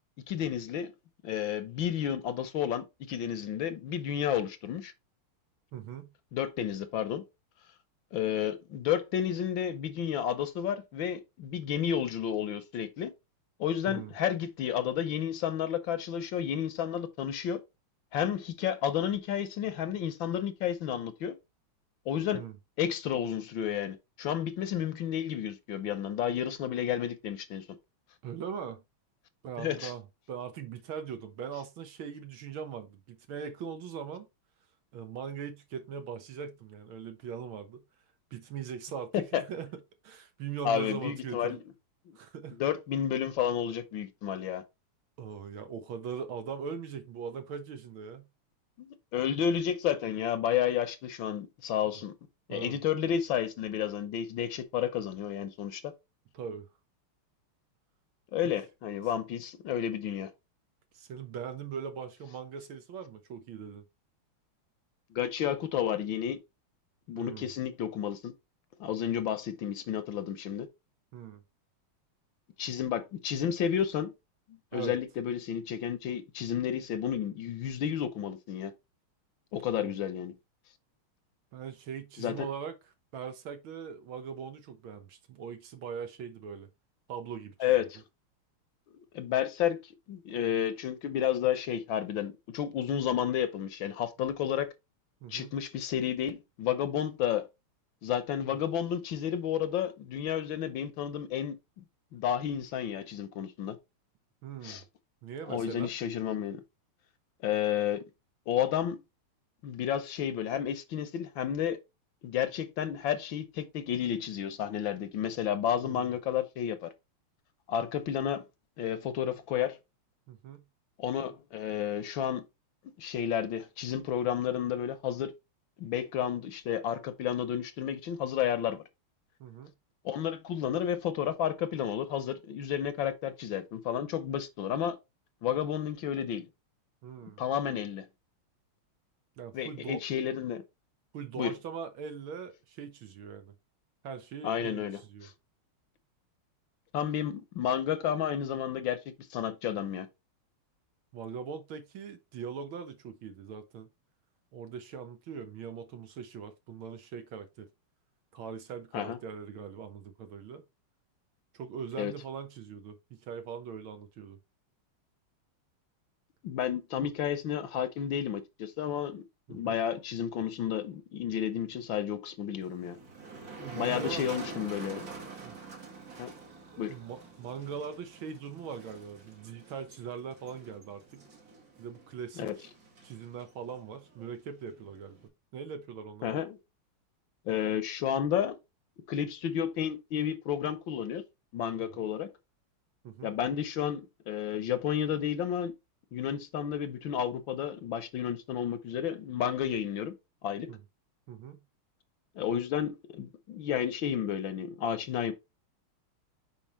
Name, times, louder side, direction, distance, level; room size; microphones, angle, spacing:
voice 1, 0.3-0.9 1.2-4.9 6.3-7.2 8.1-13.1 13.6-17.6 18.1-21.3 22.1-22.4 22.8-27.7 29.6-29.9 39.3-39.4 40.6-41.6 42.1-42.2 42.6-44.6 48.8-52.1 52.5-55.8 58.3-60.3 65.1-66.4 67.1-68.3 68.8-70.7 72.6-74.1 74.7-78.7 79.5-80.3 82.2-82.3 87.6-88.0 89.1-94.7 95.3-97.5 98.0-101.8 102.1-103.8 104.6-104.8 105.5-106.6 107.4-108.0 108.5-109.0 109.6-111.8 112.2-116.9 117.7-118.4 118.8-119.8 121.0-122.4 122.8-125.3 125.8-128.8 130.0-135.0 135.4-136.4 137.4-138.1 139.5-140.6 141.4-141.5 144.4-145.3 146.9-149.0 149.3-150.1 158.9-159.2 162.0-162.1 166.4-169.2 169.5-173.0 173.7-175.1 176.2-176.3 176.8-176.9 182.4-182.5 186.2-186.6 187.5-188.6 189.1-191.2 191.5-192.3 193.2-195.7 196.1-200.1 200.4-200.7 202.3-205.3, left 9 dB, 70° left, 1.5 m, -31 dB
voice 2, 5.7-6.1 13.9-14.1 22.3-22.6 28.2-28.8 29.4-30.0 30.3-34.3 34.9-37.8 38.3-41.6 42.1-42.6 45.2-48.3 52.5-52.8 56.3-56.7 60.9-63.8 67.1-67.5 71.1-71.4 74.7-75.0 79.7-79.9 81.5-82.7 83.1-86.7 87.1-87.9 95.2-95.5 98.5-98.6 104.4-104.8 105.2-105.9 115.8-116.1 120.3-120.6 129.4-129.7 137.0-137.4 139.4-140.0 141.1-143.5 144.0-145.3 151.1-153.9 154.5-157.7 158.3-160.6 161.5-164.4 169.5-169.8 173.6-174.3 175.4-175.6 176.9-181.2 181.8-182.7 183.0-185.2 185.5-186.4 191.8-192.1 193.0-193.3 200.7-200.8 201.3-201.6, right 7 dB, 70° right, 1.8 m, -41 dB
Motor vehicle (road), 172.6-185.3, right 3 dB, 45° right, 2.1 m, -47 dB
7.3 x 5.3 x 3.2 m
omnidirectional pair, 2.4 m